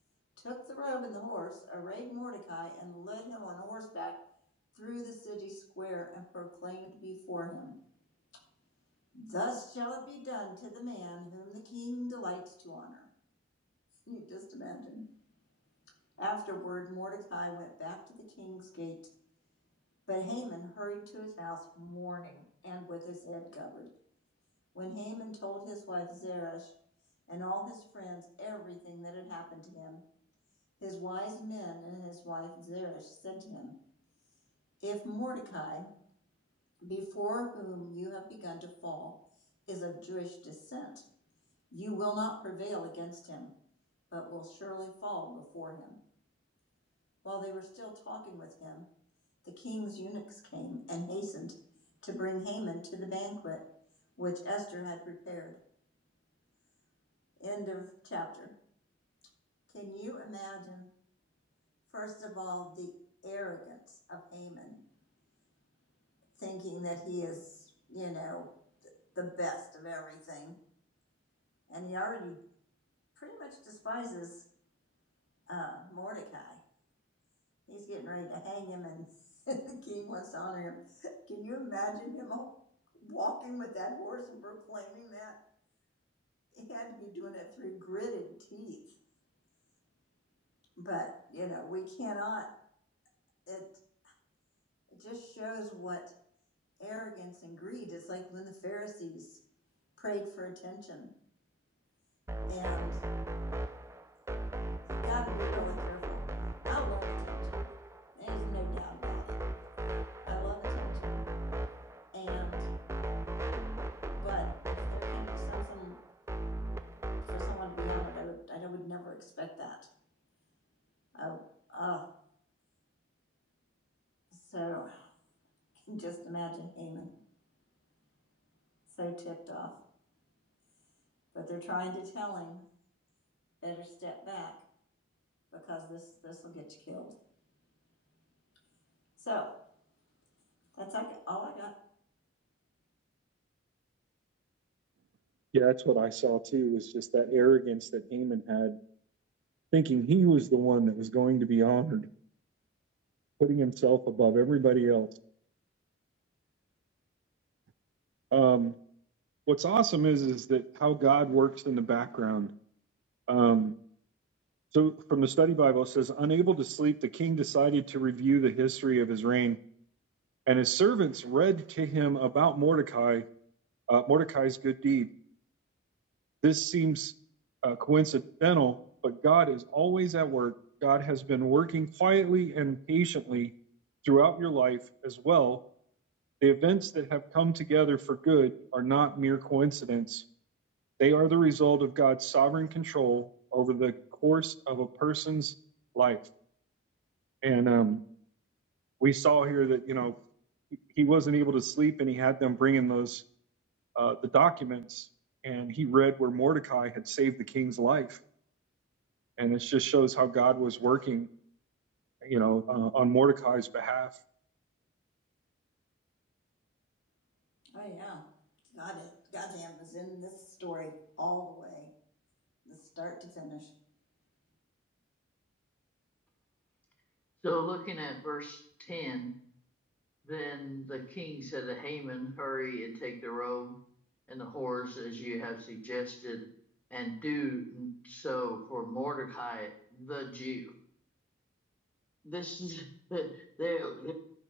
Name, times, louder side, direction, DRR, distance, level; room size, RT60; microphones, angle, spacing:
voice 1, 0.4-4.1 4.8-7.7 9.1-13.0 14.1-15.0 16.2-19.0 20.1-23.9 24.7-26.7 27.3-30.0 30.8-33.7 34.8-35.9 36.8-39.1 39.7-40.9 41.7-43.5 44.1-46.0 47.2-48.8 49.4-51.5 52.0-53.6 54.2-55.5 57.4-58.5 59.7-60.9 61.9-62.9 63.2-63.8 64.1-64.8 66.4-68.5 69.2-70.5 71.7-72.4 73.2-74.3 75.5-76.6 77.7-79.0 79.5-82.4 83.0-85.3 86.5-88.8 90.8-92.4 93.5-93.6 95.0-96.0 96.8-99.2 100.0-101.1 102.5-103.0 105.0-106.2 106.6-107.7 108.2-109.3 110.2-111.2 112.1-112.7 114.2-115.9 117.3-119.7 121.1-121.4 121.7-122.1 124.5-125.1 125.9-127.1 129.0-129.7 131.3-132.6 133.6-134.5 135.7-137.1 139.2-139.5 140.8-141.7 217.7-218.2 218.7-220.9 221.2-221.9 222.7-223.7, equal, 80° left, -1 dB, 2.6 m, -40 dB
sound 1, 102.3-118.2, right 1 dB, 15° right, 0.5 m, -37 dB
voice 2, 145.5-148.8 149.7-152.1 153.4-155.1 158.3-158.7 159.5-162.5 163.3-163.7 164.7-169.6 170.5-173.2 173.9-175.1 176.4-177.1 177.6-178.8 179.0-180.5 180.8-183.5 184.0-185.6 186.4-190.2 191.0-193.3 193.5-193.9 194.2-195.5 196.0-196.2 197.4-198.0 199.0-200.1 201.0-203.2 204.0-205.1 205.4-208.1 209.4-211.3 212.2-214.1, right 6 dB, 70° right, 18 dB, 0.3 m, -26 dB
voice 3, 227.4-229.3 230.2-233.8 234.3-236.5 236.9-240.7 242.2-244.1, equal, 10° left, 3 dB, 1.7 m, -38 dB
13.5 x 5.2 x 5.9 m, 0.64 s
head